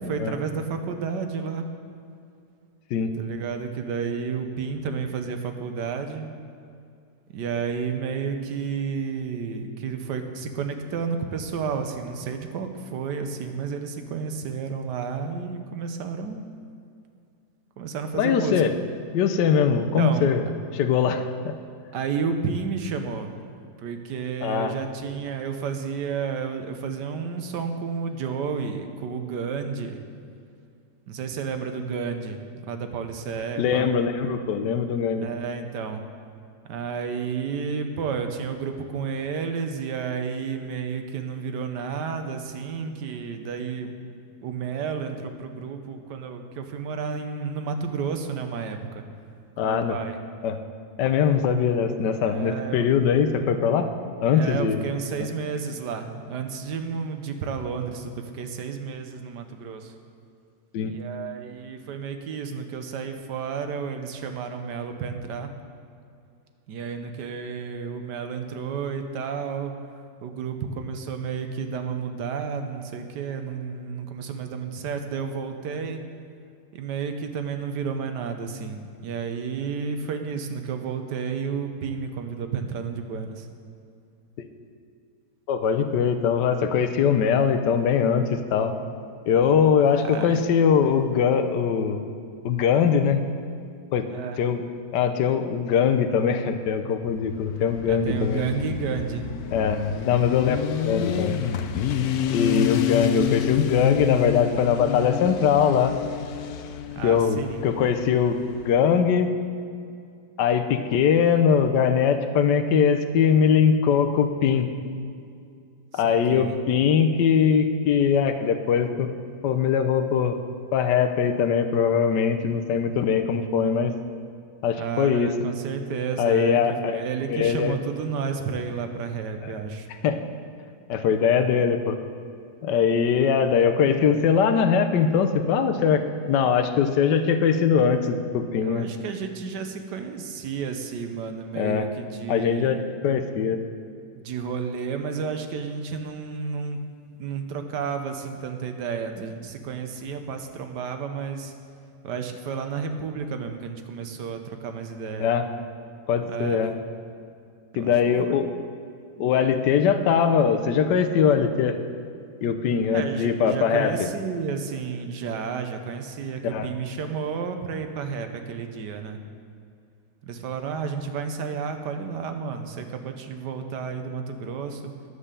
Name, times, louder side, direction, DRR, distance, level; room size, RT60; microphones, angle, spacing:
voice 1, 0.0-1.7 3.2-6.3 7.3-16.5 17.8-18.6 20.0-20.3 21.9-23.3 23.8-30.0 31.1-33.9 35.2-36.0 36.6-43.9 44.4-49.0 49.6-50.2 51.6-51.7 52.3-52.9 54.3-59.9 60.9-65.5 66.7-69.7 70.2-76.0 76.7-83.5 89.8-90.4 94.1-94.4 97.8-99.3 106.9-107.6 115.9-116.6 124.8-129.9 138.6-142.8 144.1-146.8 147.2-151.5 152.0-155.3 156.3-156.8 157.7-158.0 158.3-158.4 162.9-169.2 170.2-174.9, right 6 dB, 80° right, 6 dB, 1.4 m, -31 dB
voice 2, 18.2-18.7 19.1-20.4 20.7-21.5 24.4-24.7 33.6-35.3 49.6-50.0 50.4-50.6 51.0-53.9 54.2-54.8 60.7-61.0 85.5-88.7 89.3-92.0 92.4-93.2 93.9-94.1 94.4-94.6 94.9-98.4 99.5-100.6 100.8-101.4 102.3-105.9 107.0-108.4 108.7-109.3 110.4-114.7 115.9-119.1 119.4-120.4 120.7-123.9 124.6-125.3 126.2-127.0 127.3-127.8 129.4-129.6 130.0-130.2 130.9-132.0 132.6-138.9 141.5-141.9 142.3-143.6 155.2-155.4 156.1-156.7 157.7-158.5 159.2-161.8 162.4-164.1 166.4-166.7, left 7 dB, 85° left, 8 dB, 1.3 m, -21 dB
Motorcycle, 97.1-108.8, left 9 dB, 70° left, 1.1 m, -29 dB
10.0 x 7.5 x 6.7 m, 2.4 s
omnidirectional pair, 1.8 m